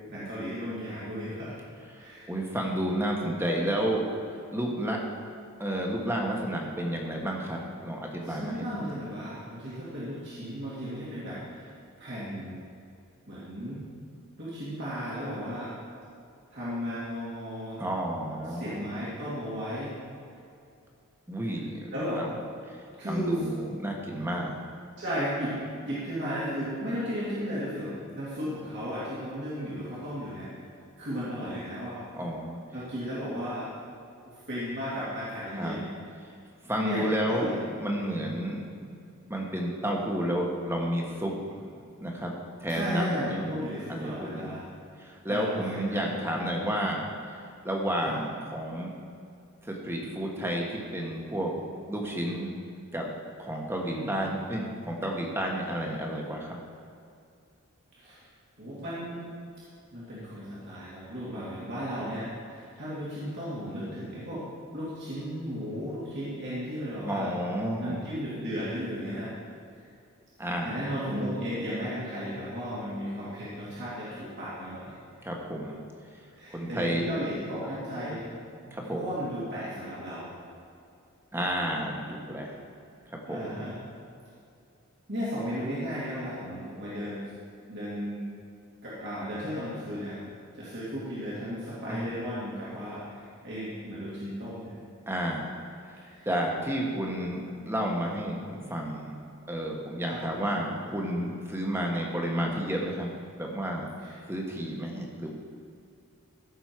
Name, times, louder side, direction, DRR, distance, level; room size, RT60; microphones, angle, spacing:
voice 1, 0.1-1.5 1.9-2.3 8.3-11.7 12.0-12.6 13.3-13.8 14.4-15.7 16.5-17.8 18.4-19.9 21.9-22.2 23.0-23.4 25.0-25.6 25.8-30.5 31.0-32.0 32.7-33.7 34.5-35.9 36.8-37.7 38.8-39.0 42.7-44.6 45.3-46.3 48.1-48.2 53.9-54.1 58.0-58.2 58.6-59.2 59.9-64.4 64.7-67.3 67.8-69.3 70.6-74.9 76.3-78.2 78.6-80.3 83.3-83.8 85.1-87.2 87.7-88.3 88.8-90.2 90.5-94.7 96.0-96.3 100.0-100.2 104.0-104.2, equal, 55° right, -9 dB, 2.7 m, -35 dB
voice 2, 2.0-5.0 5.6-9.0 17.8-18.8 21.3-21.9 22.2-22.3 22.7-22.8 23.1-24.6 32.1-32.6 35.6-35.8 36.6-37.5 37.8-38.6 39.3-41.3 41.6-41.7 42.0-42.3 42.6-43.6 43.9-44.5 45.0-47.1 47.6-48.9 49.6-52.5 52.9-53.1 53.4-56.6 67.1-68.0 70.4-70.8 75.2-75.8 76.5-77.0 77.9-78.2 78.7-79.0 81.3-82.6 83.1-83.6 91.9-92.1 95.1-95.5 95.8-96.0 96.2-99.2 99.5-103.9 104.3-105.3, equal, 10° right, -1 dB, 1.4 m, -31 dB
15.0 x 6.8 x 4.6 m, 2.5 s
head